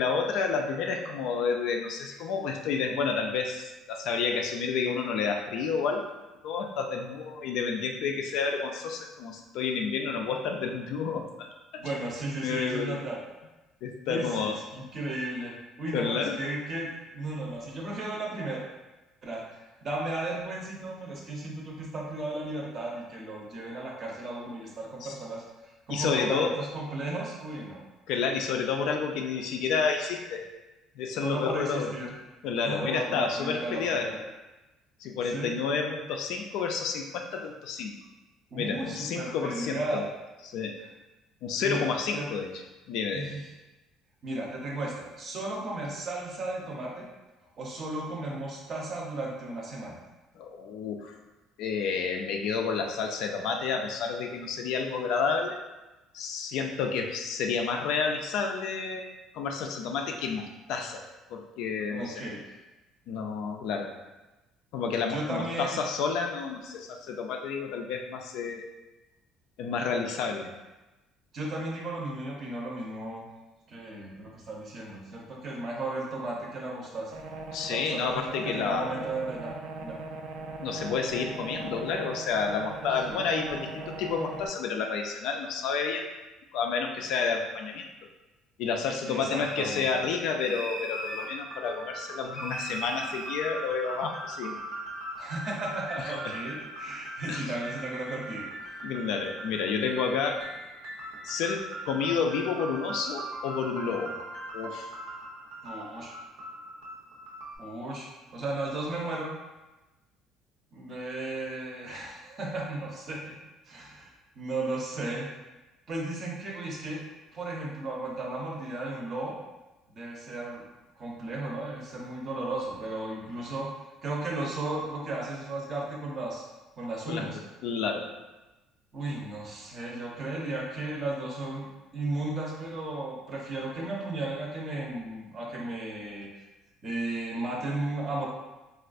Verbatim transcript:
La otra, la primera es como, de, de- no sé cómo estoy, de- bueno, tal vez o sea, habría que asumir de que a uno no le da frío o algo. Todo está desnudo, independiente de que sea vergonzoso, es como si estoy en invierno, no puedo estar desnudo. Bueno, sí, sí, sí, eso es Eh, verdad. Está Es, es como increíble. Uy, no, es que, Fernan. que... No, no, no, sí, yo prefiero la primera. Da, me da vergüenza y todo, pero es que siento yo que estar privado de la libertad y que lo lleven a la cárcel a uno y estar con personas con Y sobre comportamientos todo, complejos, uy, no. claro, y sobre todo por algo que ni siquiera hiciste. Eso es lo Solo por peor de todo. existir. Claro, No, mira, no, no, estaba sí, súper la peleada. locura. Sí, cuarenta y Sí. nueve punto cinco versus cincuenta punto cinco. Mira, Uy, un súper cinco por ciento. peleada. Sí. Un cero coma Mira, cinco de hecho. Dime. mira, te tengo esta. ¿Solo comer salsa de tomate o solo comer mostaza durante una semana? Uf, eh, me quedo con la salsa de tomate, a pesar de que no sería algo agradable. Siento que sería más realizable comer salsa de tomate que mostaza, porque no Ok. sé, no, claro. Como que la Yo mostaza también, sola, no, no sé, salsa de tomate digo, tal vez más, eh, es más realizable. yo también digo lo mismo y opino lo mismo que lo que estás diciendo. Cierto que es mejor el tomate que la mostaza. O Sí, no, sea, aparte que en algún momento la, de pena. No. no se puede seguir comiendo, claro. O sea, la mostaza, bueno, hay distintos tipos de mostaza, pero la tradicional no sabe bien, a menos que sea de acompañamiento. Y la salsa de tomate no es que sea Exactamente. rica, pero, pero por lo menos para comérsela por una semana seguida lo veo más posible. Ok. Sí, también estoy de acuerdo contigo. Dale, mira, yo tengo acá ser comido vivo por un oso o por un lobo. Uf, Uy, uy. O sea, las dos me muero. Eh, no sé. No lo sé. Pues dicen que, uy, es que, por ejemplo, aguantar la mordida de un lobo debe ser complejo, ¿no? Debe ser muy doloroso, pero incluso creo que el oso lo que hace es rasgarte con las, con las uñas. claro. Uy, no sé, yo creería que las dos son inmundas, pero prefiero que me apuñalen a que me, a que me eh, maten a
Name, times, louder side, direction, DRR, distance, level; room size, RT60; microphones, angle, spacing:
voice 1, 0.0-6.1 6.4-11.9 12.4-13.0 13.8-14.6 15.9-16.4 25.0-25.1 25.9-26.5 28.1-30.5 31.0-31.9 32.4-34.1 35.0-37.9 38.5-40.0 40.5-40.8 41.4-42.5 42.9-43.3 50.4-51.1 51.6-55.6 56.1-59.1 59.3-61.0 61.3-62.2 63.1-63.9 64.7-68.7 69.6-70.5 77.5-78.9 80.6-86.1 86.5-87.9 88.6-94.6 96.0-96.3 97.3-97.5 98.8-100.4 101.2-104.1 104.5-104.9 127.1-127.3 127.6-128.1, left 5 dB, 60° left, 3 dB, 0.3 m, -30 dB
voice 2, 11.8-13.2 14.1-18.6 19.2-27.8 31.2-32.1 32.6-34.2 35.2-35.5 38.5-40.1 41.6-41.9 42.1-42.3 43.1-43.4 44.2-47.0 47.6-50.0 61.9-62.5 65.1-65.8 71.3-73.3 73.7-77.1 77.7-80.0 83.1-83.2 89.1-90.0 95.2-98.7 105.6-106.1 107.6-109.3 110.7-113.3 113.7-115.3 115.9-117.0 117.3-119.3 119.9-120.6 121.0-123.7 124.0-126.4 126.8-127.4 128.9-136.4 136.8-138.3, right 2 dB, 30° right, -2 dB, 0.6 m, -35 dB
sound 1, 77.1-84.5, right 3 dB, 65° right, 0.3 m, -39 dB
sound 2, 89.3-90.1 90.4-91.3 92.3-93.4, equal, 10° left, 0.6 m, -38 dB
sound 3, 90.9-107.6, right 1 dB, 90° right, 0.8 m, -40 dB
4.3 x 2.3 x 2.5 m, 1.1 s
cardioid pair, 180°, 0 cm